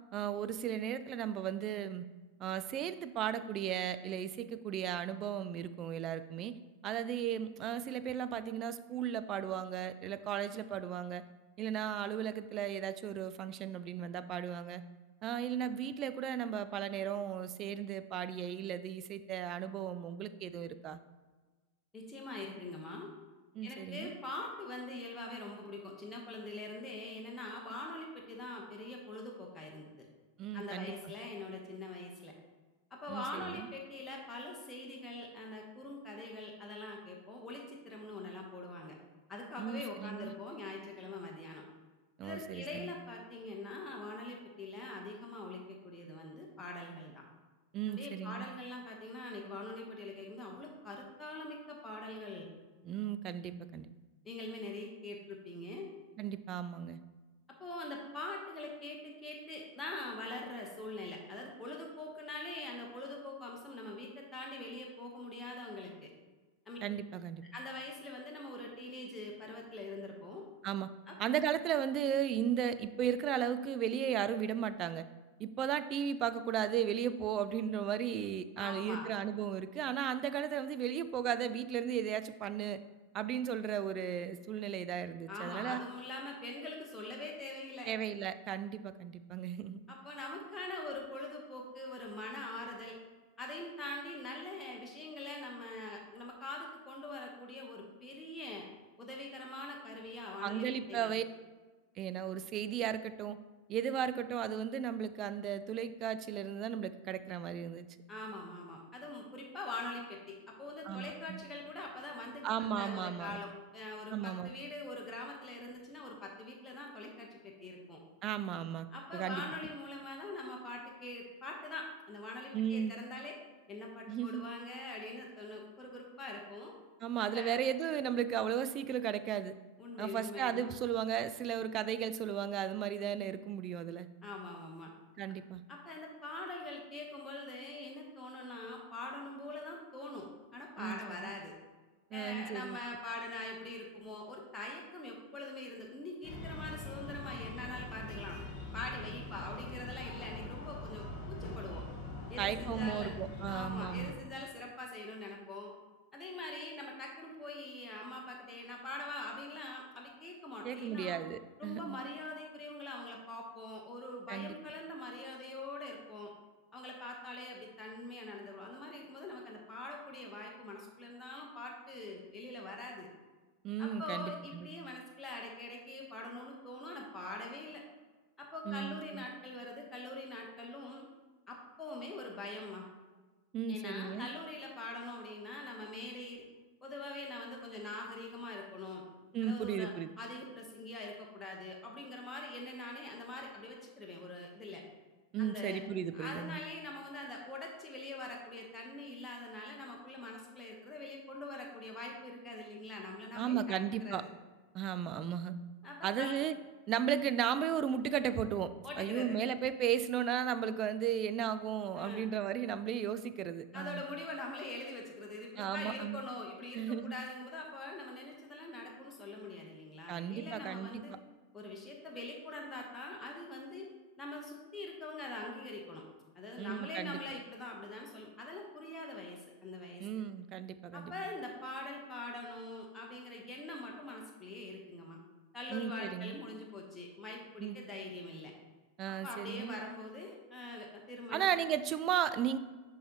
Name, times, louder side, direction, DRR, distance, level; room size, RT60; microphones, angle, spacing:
voice 1, 0.1-2.1 2.4-6.6 6.8-11.2 11.6-14.8 15.2-21.0 23.6-24.1 30.4-30.9 33.1-33.7 39.6-40.3 42.2-42.9 47.7-48.5 52.8-53.9 56.2-57.0 66.8-67.4 70.6-70.9 71.2-75.0 75.4-82.8 83.1-85.8 87.9-89.8 100.4-101.2 102.0-103.4 103.7-107.9 110.8-111.4 112.4-113.4 114.1-114.5 118.2-118.9 119.1-119.4 122.5-122.9 124.1-124.5 127.0-129.6 130.0-134.1 135.2-135.6 140.8-141.3 142.1-142.8 152.4-154.2 160.6-162.0 164.3-164.5 173.6-174.7 178.7-179.2 183.5-184.3 189.3-190.1 195.3-196.6 203.3-204.2 204.7-205.6 206.0-206.5 206.9-208.7 209.0-214.0 215.6-216.2 216.7-217.2 220.1-221.0 226.6-227.2 230.0-231.1 235.7-236.4 237.6-237.8 239.0-239.8 241.3-242.6, right 9 dB, 35° right, 13 dB, 0.3 m, -35 dB
voice 2, 21.9-23.1 23.6-30.0 30.5-32.3 32.9-39.0 39.3-41.6 42.2-47.2 47.9-52.5 54.2-55.9 57.6-66.1 66.7-66.8 67.5-70.4 71.1-71.2 78.6-79.1 85.3-87.9 89.9-93.0 93.4-98.7 99.0-101.1 108.1-118.0 118.9-123.4 123.7-126.8 127.2-127.6 129.8-130.7 134.2-134.9 135.7-141.5 142.1-148.4 148.7-151.8 152.3-153.1 153.5-155.7 156.1-161.2 161.6-166.3 166.7-173.1 173.8-177.8 178.4-181.1 181.5-182.9 183.7-186.4 186.8-189.0 189.4-194.8 195.4-195.8 196.1-204.3 205.8-206.5 208.8-209.4 212.0-212.3 213.7-221.1 221.5-223.9 224.2-226.0 226.3-230.1 230.9-235.2 235.5-238.5 239.1-241.5, left 2 dB, 15° left, -1 dB, 1.1 m, -44 dB
Breathing, 146.2-154.1, left 2 dB, 45° left, 1.4 m, -43 dB
10.0 x 3.8 x 3.0 m, 1.3 s
figure-of-eight pair, 90°, 0 cm